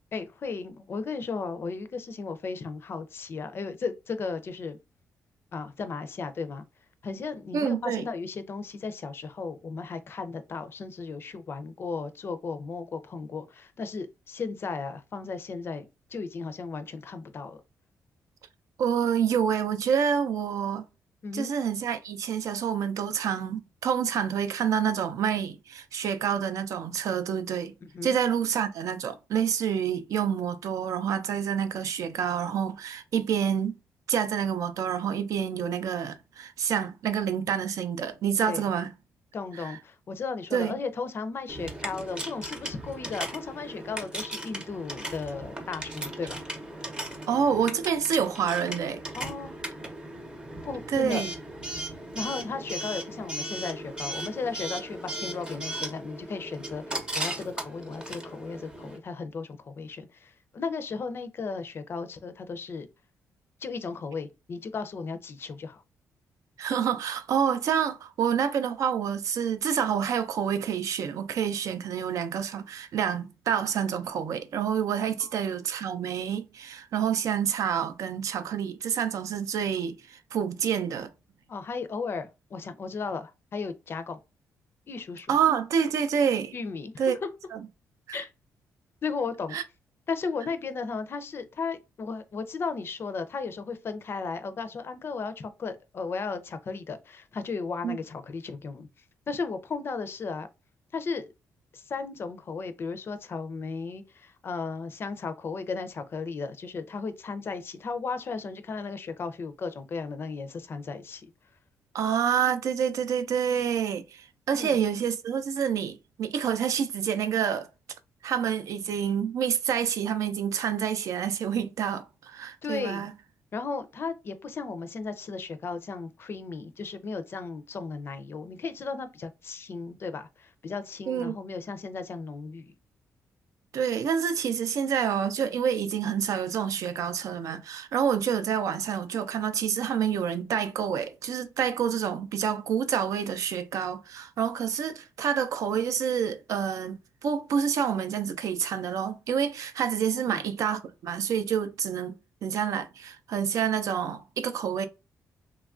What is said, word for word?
哎，慧莹，我跟你说哦，我有一个事情我非常好奇啊，因为这这个就是啊，在马来西亚对吗？好像你没有嗯，对，发现到有一些东西在小时候我们还看得到，甚至有去玩过、做过、摸过、碰过，但是现在啊，放在现在就已经好像完全看不到了。我有诶，我觉得我就嗯是很像以前小时候，我们都常通常都会看到那种卖雪糕的那种车，对不对？嗯哼，就在路上的那种，类似于用摩托，然后它载着那个雪糕，然后一边驾着那个摩托，然后一边有那个像那个铃铛的声音的，你知道这个对，吗？懂懂，我知道你说的，而对。且通常卖雪糕的，不懂是不是故意的，通常卖雪糕的都是印度的大叔，对吧？哦，我这边是有华人的诶。哦哦，真的。对。然后它雪糕也不像我们现在的雪糕，我们现在雪糕去 Baskin Robbins 那些的，你就可以选择我要这个口味，我要这个口味，要这个口味，它很多种口味选。那个时候那个雪糕车它都是就一种口味，你就告诉我你要几球就好。哦，这样我那边的话，我是至少我还有口味可以选，我可以选可能有两个三两到三种口味，然后我还记得有草莓，然后香草跟巧克力这三种是最普遍的。哦，还有偶尔我想我知道了，还有夹拱、玉蜀黍、哦，对对对玉米，对，这个我懂。但是我那边的哈，他是他，我我知道你说的，他有时候会分开来。我跟他说，安哥，我要 chocolate，呃，我要巧克力的，他就会挖那个巧克力球给我们。但是我碰到的是啊，它是三种口味，比如说草莓、呃香草口味跟那巧克力的，就是它会掺在一起。它挖出来的时候，你就看到那个雪糕就有各种各样的那个颜色掺在一起。啊，对对对对对，而且嗯，有些时候就是你你一口下去，直接那个他们已经 mix 在一起，他们已经串在一起的那些味道，对对，吧？然后它也不像我们现在吃的雪糕这样 creamy，就是没有这样重的奶油，你可以知道它比较轻，对吧？比较轻，然后嗯。没有像现在这样浓郁。对，但是其实现在哦，就因为已经很少有这种雪糕车了嘛，然后我就有在网上，我就有看到，其实他们有人代购，诶，就是代购这种比较古早味的雪糕，然后可是它的口味就是呃，不不是像我们这样子可以掺的咯，因为它直接是买一大盒嘛，所以就只能很像来很像那种一个口味。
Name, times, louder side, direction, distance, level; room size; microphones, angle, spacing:
voice 1, 0.1-4.8 5.5-6.6 7.0-17.6 21.2-21.5 27.9-28.2 38.4-38.7 39.3-46.5 49.1-49.5 50.6-51.2 52.1-62.9 63.6-65.8 75.2-75.3 81.5-84.2 84.9-85.3 86.5-87.3 88.1-88.3 89.0-89.6 90.1-98.9 99.3-100.5 100.9-101.3 101.7-111.3 114.5-114.8 122.6-123.1 123.5-132.7 150.3-150.4, left 4 dB, 40° left, 0.4 m, -35 dB
voice 2, 7.5-8.0 18.8-20.9 21.3-27.7 28.0-33.8 34.1-38.9 39.5-39.8 40.5-40.8 47.3-49.0 50.9-51.3 66.6-81.1 85.3-86.5 87.0-87.2 87.5-87.6 88.1-88.2 89.5-89.6 97.8-98.0 111.9-117.7 118.2-123.1 131.1-131.3 133.7-154.9, right 8 dB, 70° right, 0.4 m, -28 dB
Coin (dropping) / Alarm, 41.5-59.0, right 1 dB, 15° right, 0.6 m, -37 dB
3.0 x 2.3 x 2.4 m
cardioid pair, 110°, 6 cm